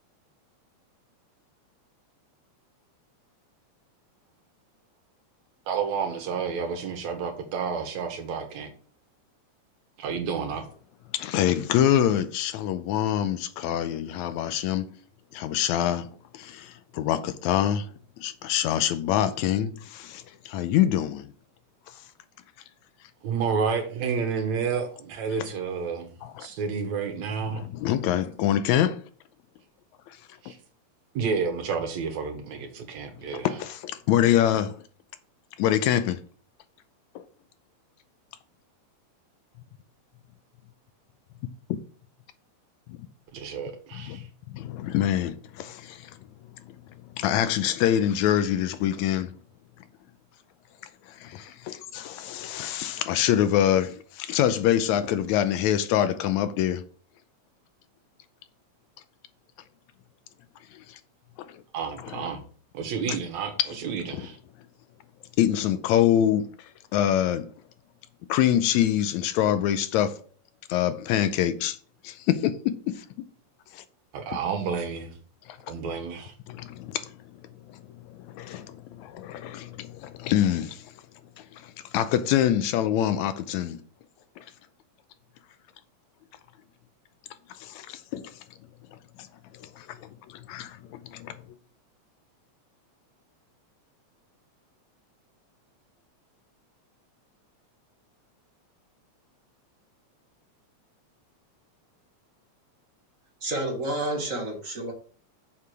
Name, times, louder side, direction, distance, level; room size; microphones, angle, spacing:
voice 1, 5.7-8.7 10.0-10.6 23.2-26.1 26.4-27.7 30.4-30.6 31.1-33.6 43.3-44.3 61.7-62.4 62.7-64.4 74.1-75.1 75.7-76.3, right 6 dB, 75° right, 2.7 m, -30 dB
voice 2, 11.1-14.9 15.3-17.9 18.2-21.3 26.2-26.5 27.5-29.0 30.1-30.2 33.4-34.8 35.6-36.2 37.2-37.3 41.7-41.8 42.9-43.0 44.1-44.2 44.5-46.1 47.2-49.3 51.2-56.8 60.9-61.0 61.4-61.6 62.0-62.2 64.1-64.2 65.4-66.6 66.9-67.5 68.3-70.2 70.7-71.8 72.0-73.1 73.7-73.8 76.5-77.1 77.7-80.9 81.6-83.8 84.4-84.5 87.6-88.2 89.2-89.3 89.6-91.4, left 11 dB, 85° left, 2.0 m, -25 dB
voice 3, 103.4-104.9, right 1 dB, 35° right, 1.6 m, -30 dB
6.9 x 6.7 x 4.9 m
omnidirectional pair, 3.3 m